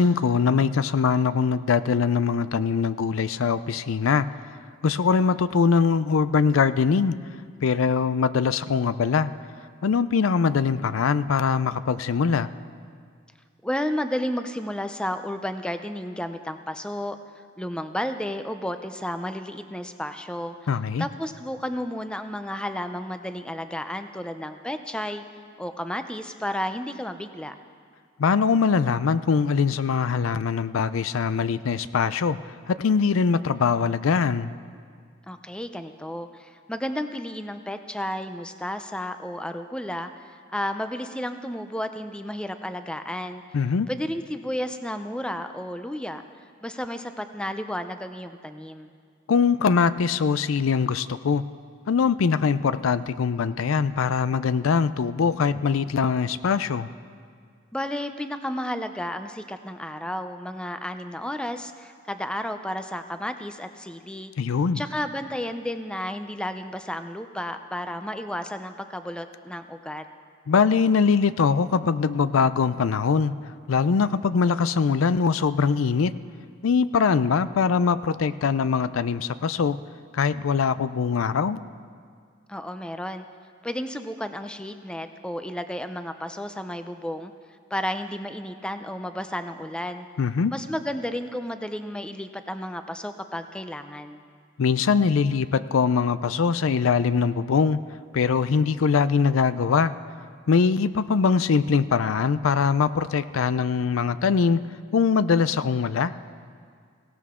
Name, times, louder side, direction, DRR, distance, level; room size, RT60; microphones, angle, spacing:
voice 1, 0.0-4.3 4.8-7.2 7.6-9.3 9.8-12.5 20.7-21.1 28.2-32.4 32.7-34.5 43.5-43.9 49.3-51.4 51.9-56.9 64.4-64.8 70.5-73.3 73.7-76.2 76.6-79.8 80.1-81.6 90.2-90.5 94.6-97.8 98.1-99.9 100.5-104.6 104.9-106.1, left 5 dB, 85° left, 15 dB, 0.4 m, -22 dB
voice 2, 13.6-17.2 17.6-20.6 21.0-25.2 25.6-27.5 35.3-43.4 43.9-48.9 57.7-64.3 64.7-70.0 82.5-83.3 83.6-87.3 87.7-90.1 90.5-94.2, left 1 dB, 5° left, 8 dB, 0.5 m, -32 dB
18.5 x 17.0 x 3.7 m, 2.1 s
head